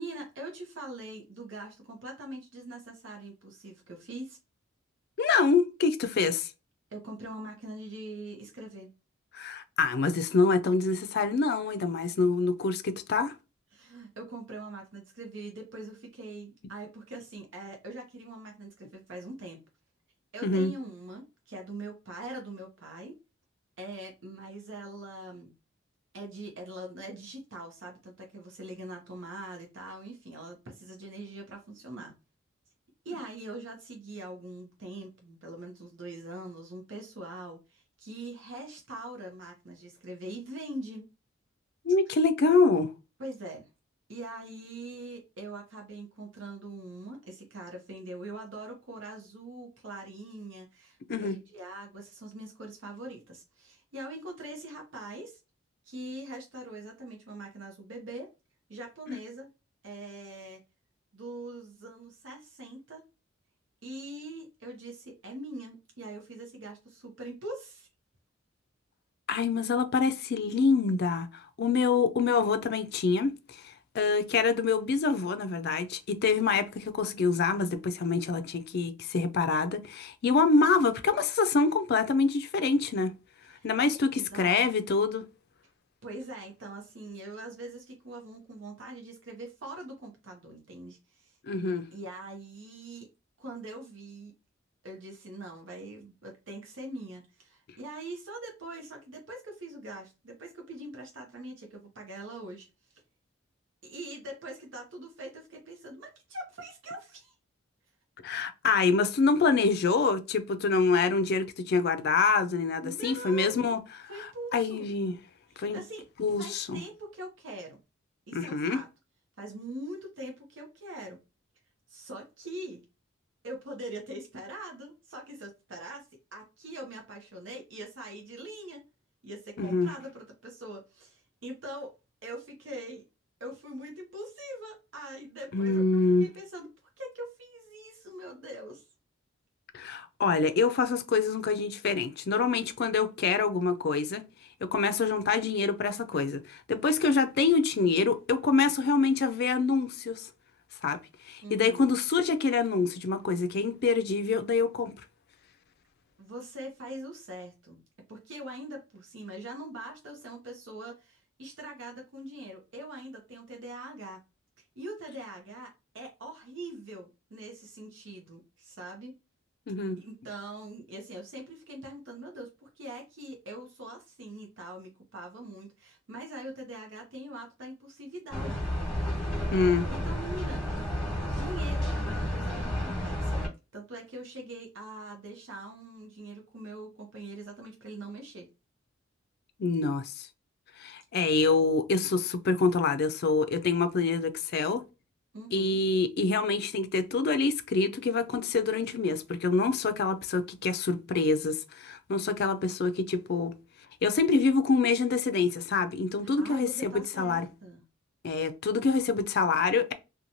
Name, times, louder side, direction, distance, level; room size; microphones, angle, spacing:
voice 1, 0.0-4.4 6.9-8.9 13.7-19.6 20.3-23.1 23.8-25.5 26.1-32.2 33.0-41.1 43.2-43.7 44.1-55.4 55.9-58.3 58.7-59.5 59.8-60.6 61.1-63.0 63.8-67.9 83.5-83.7 84.1-84.7 86.0-91.3 91.9-93.1 93.4-94.3 94.8-102.7 103.8-107.3 112.8-113.8 114.1-114.9 115.5-116.0 116.4-117.8 118.3-118.9 119.4-121.2 121.9-122.8 123.4-128.8 129.2-131.9 132.2-133.0 133.4-136.7 137.0-138.9 151.4-151.9 156.2-157.8 158.1-164.2 164.8-169.1 170.0-178.6 180.0-180.6 181.1-183.4 183.7-188.5 195.3-195.8 206.4-207.8, right 1 dB, 70° right, 0.7 m, -43 dB
voice 2, 5.2-6.5 9.3-13.3 20.4-20.7 41.8-42.9 51.1-51.4 59.1-59.2 69.3-71.3 71.6-83.1 83.6-85.2 91.5-91.9 108.2-113.8 114.5-115.2 115.6-115.8 116.2-116.8 118.3-118.8 129.6-129.9 135.5-136.3 139.7-144.2 144.6-150.3 150.8-151.0 151.3-154.9 169.7-170.0 179.5-179.9 189.6-190.3 190.8-194.8 195.5-203.6 204.0-207.5 208.2-209.9, left 4 dB, 55° left, 0.4 m, -26 dB
sound 1, 178.3-183.5, equal, 5° left, 1.3 m, -31 dB
2.9 x 2.2 x 2.6 m
head